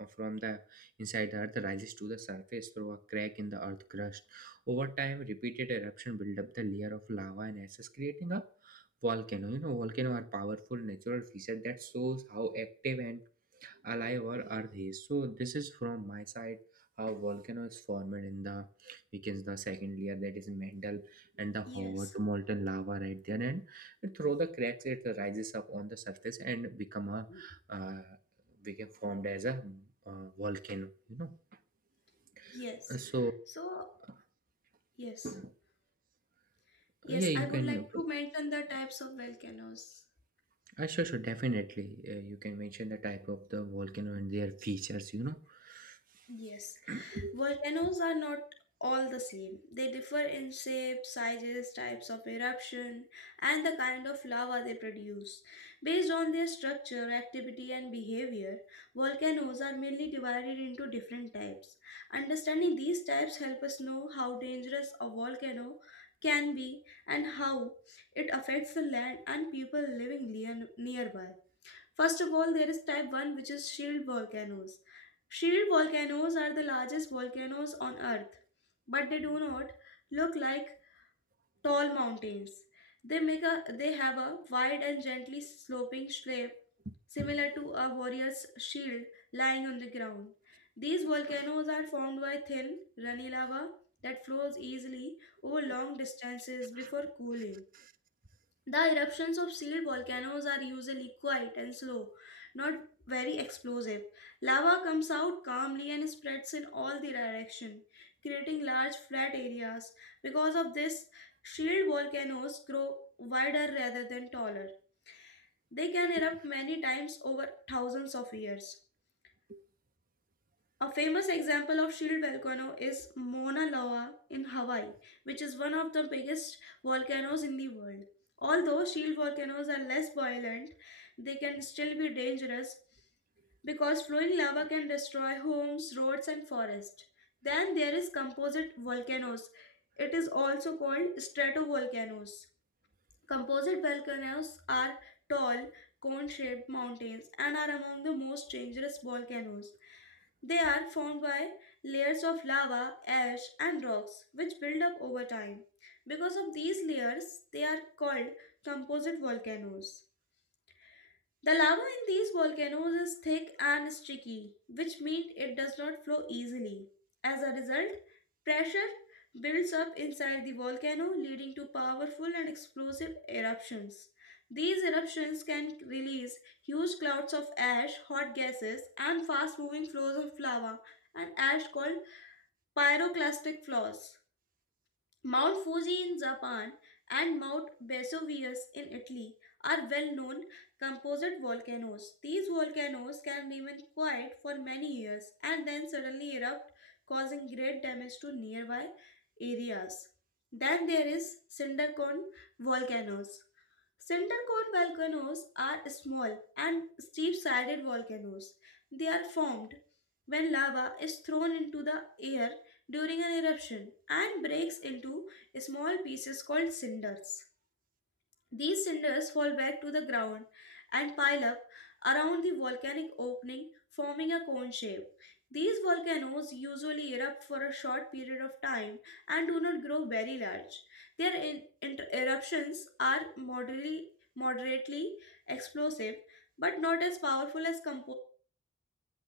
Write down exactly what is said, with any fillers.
from the inside the earth rises to the surface through a crack in the earth crust. Over time, repeated eruption build up the layer of lava and ashes, creating a volcano. You know, volcano are powerful natural feature that shows how active and alive our earth is. So this is from my side how volcano is formed in the weakens the second layer, that is mantle, and the hot Yes. molten lava right there, and through the cracks it rises up on the surface and become a uh, became formed as a uh, volcano, you know. Uh, Yes. so So, yes. yeah, Yes, I you would can. like to mention the types of volcanoes. Uh, sure, sure, definitely. Uh, you can mention the type of the volcano and their features, you know. Yes. Volcanoes are not all the same. They differ in shape, sizes, types of eruption, and the kind of lava they produce. Based on their structure, activity, and behavior, volcanoes are mainly divided into different types. Understanding these types help us know how dangerous a volcano can be and how it affects the land and people living near, nearby. First of all, there is type one, which is shield volcanoes. Shield volcanoes are the largest volcanoes on Earth, but they do not look like tall mountains. They make a they have a wide and gently sloping shape similar to a warrior's shield lying on the ground. These volcanoes are formed by thin, runny lava that flows easily over long distances before cooling. The eruptions of sealed volcanoes are usually quiet and slow, not very explosive. Lava comes out calmly and spreads in all the direction, creating large flat areas. Because of this, shield volcanoes grow wider rather than taller. They can erupt many times over thousands of years. A famous example of shield volcano is Mauna Loa in Hawaii, which is one of the biggest volcanoes in the world. Although shield volcanoes are less violent, they can still be dangerous because flowing lava can destroy homes, roads, and forests. Then there is composite volcanoes. It is also called stratovolcanoes. Composite volcanoes are tall, cone shaped mountains and are among the most dangerous volcanoes. They are formed by layers of lava, ash, and rocks which build up over time. Because of these layers, they are called composite volcanoes. The lava in these volcanoes is thick and sticky, which means it does not flow easily. As a result, pressure builds up inside the volcano, leading to powerful and explosive eruptions. These eruptions can release huge clouds of ash, hot gases, and fast moving flows of lava and ash called pyroclastic flows. Mount Fuji in Japan and Mount Vesuvius in Italy are well known composite volcanoes. These volcanoes can remain quiet for many years and then suddenly erupt, causing great damage to nearby areas. Then there is cinder cone volcanoes. Cinder cone volcanoes are small and steep sided volcanoes. They are formed when lava is thrown into the air during an eruption and breaks into small pieces called cinders. These cinders fall back to the ground and pile up around the volcanic opening, forming a cone shape. These volcanoes usually erupt for a short period of time and do not grow very large. Their in- inter- eruptions are moderately, moderately explosive but not as powerful as composite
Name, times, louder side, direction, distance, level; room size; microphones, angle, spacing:
voice 1, 0.0-13.2 13.6-16.6 17.0-28.2 28.6-31.4 32.4-33.3 34.0-34.2 35.2-35.5 37.0-38.1 40.8-46.0 46.8-47.4 86.9-87.4 91.3-91.4 95.7-95.8 96.8-96.9 116.2-116.3 119.5-119.6, right 2 dB, 45° right, 1.3 m, -38 dB
voice 2, 37.0-39.9 46.3-48.4 48.8-61.6 61.8-71.4 71.6-78.2 78.9-80.6 81.6-82.5 83.0-86.5 87.2-89.1 89.3-90.3 90.8-93.7 94.0-95.1 95.4-97.6 98.7-102.8 103.1-114.7 115.1-115.4 115.7-118.7 120.8-128.0 128.4-132.7 133.6-136.8 137.4-139.7 140.0-142.4 143.3-150.2 150.4-157.2 157.5-159.9 160.8-161.0 161.4-166.8 167.2-167.9 168.5-176.3 176.7-182.3 182.8-184.1 185.2-189.3 189.6-196.6 196.8-199.1 199.4-199.9 200.5-203.3 204.1-206.8 207.1-209.7 210.3-212.5 212.9-217.4 218.5-223.6 224.0-234.0 234.4-236.2 236.6-238.1, left 2 dB, 55° left, 3.2 m, -34 dB
16.5 x 10.5 x 7.2 m
head